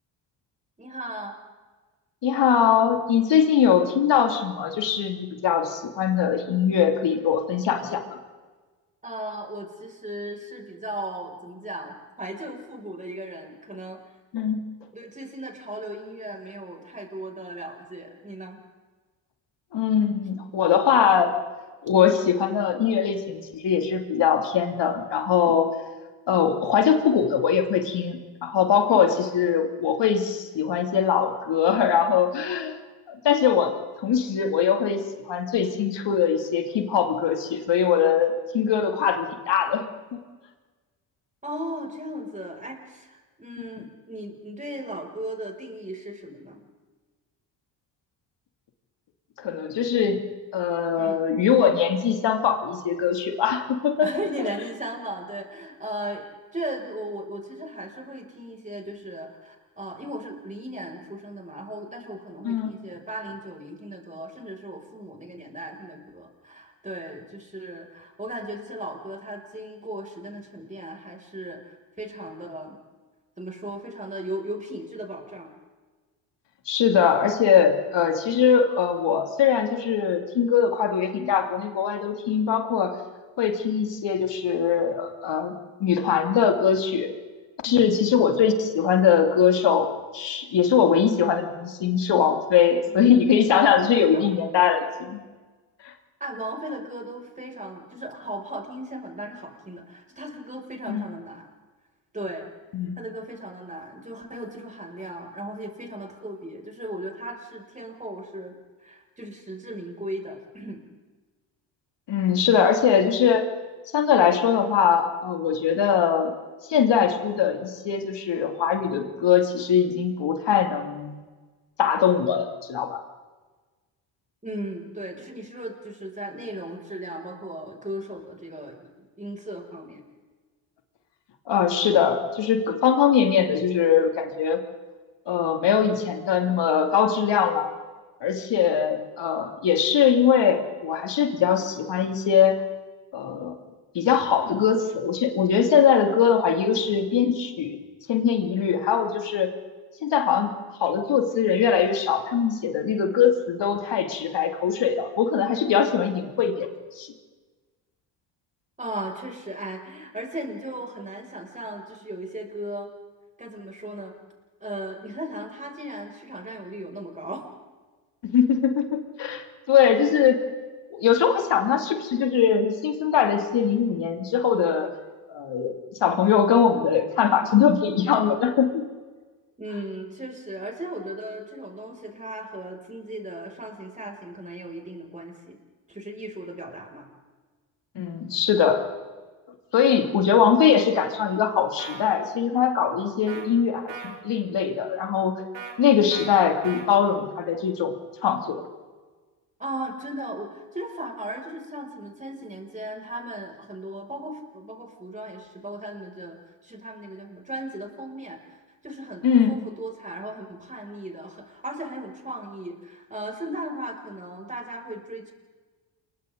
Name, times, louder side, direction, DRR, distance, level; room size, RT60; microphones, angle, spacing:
voice 1, 0.8-1.4 9.0-14.0 14.9-18.6 28.9-29.1 41.4-46.6 50.9-51.2 54.0-72.7 73.4-75.5 92.9-93.0 94.1-94.3 96.2-101.5 102.1-102.5 103.0-110.8 124.4-128.9 129.2-130.0 158.8-162.9 163.4-164.1 164.6-167.5 179.6-185.6 185.9-187.1 199.6-206.4 206.6-215.3, right 1 dB, 15° right, 1 dB, 6.5 m, -36 dB
voice 2, 2.2-8.2 14.3-14.6 19.7-21.3 21.8-25.7 26.3-32.7 33.1-35.0 35.3-40.2 43.8-43.9 49.4-50.2 50.5-54.1 62.4-62.7 76.7-82.9 83.4-85.5 85.8-87.1 87.6-95.2 95.8-95.9 100.9-101.0 102.7-103.0 112.1-113.4 113.9-116.3 116.7-121.2 121.8-123.0 131.5-134.6 135.3-137.7 138.2-142.6 143.1-143.6 143.9-147.8 148.1-149.5 150.0-150.5 150.8-156.7 156.9-157.1 168.2-170.4 170.9-174.9 175.3-175.7 176.0-178.8 187.9-188.8 189.7-195.4 195.8-198.6 209.2-209.6, left 8 dB, 60° left, 6 dB, 2.9 m, -21 dB
sound 1, 191.8-192.0 193.3-193.5 193.9-194.2 195.5-195.7 196.1-196.3 196.6-196.9, right 6 dB, 60° right, 4.3 m, -38 dB
28.5 x 23.5 x 4.0 m, 1.3 s
hypercardioid pair, 55°, 48 cm